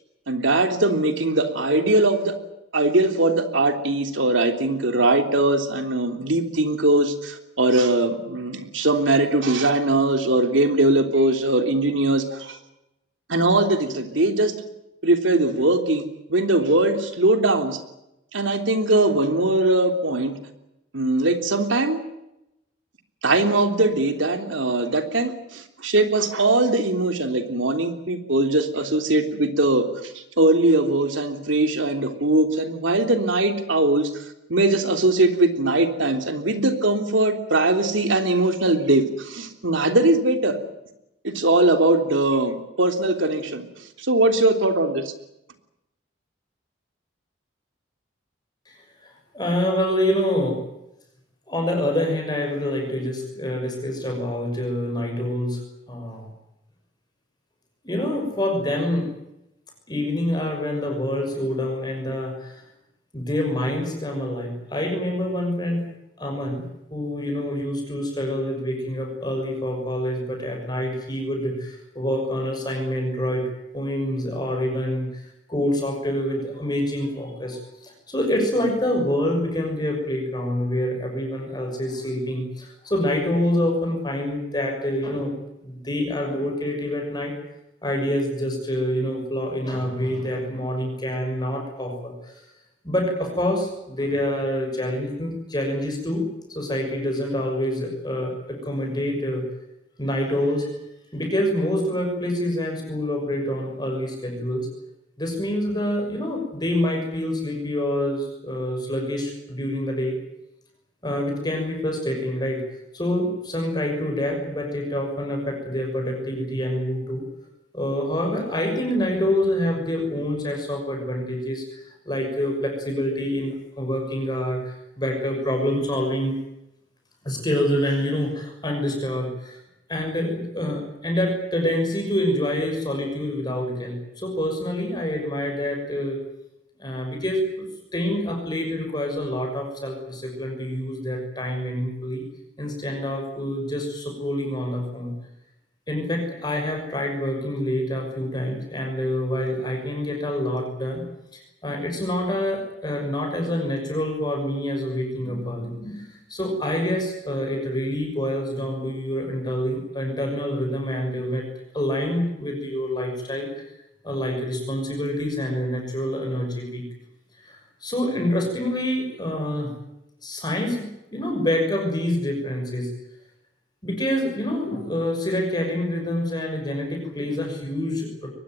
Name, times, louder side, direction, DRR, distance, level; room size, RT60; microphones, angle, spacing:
voice 1, 0.3-2.3 2.7-12.6 13.3-14.5 15.0-16.0 16.3-17.8 18.3-20.4 20.9-22.0 23.2-30.1 30.4-34.2 34.5-40.6 41.2-43.6 44.0-45.0, right 2 dB, 85° right, 7 dB, 3.4 m, -20 dB
voice 2, 48.7-50.6 51.5-56.3 57.8-59.1 59.9-62.6 63.1-73.5 73.7-85.4 85.6-87.3 87.8-92.4 92.8-99.5 100.0-100.8 101.1-104.7 105.2-110.2 111.0-112.6 112.9-117.2 117.7-126.3 127.2-129.6 129.9-136.2 136.8-142.2 142.6-145.1 145.9-151.1 151.3-161.5 161.7-163.7 164.0-166.8 167.3-169.7 170.2-172.9 173.8-178.3, left 1 dB, 20° left, 2 dB, 6.2 m, -26 dB
23.0 x 20.0 x 9.3 m, 0.86 s
head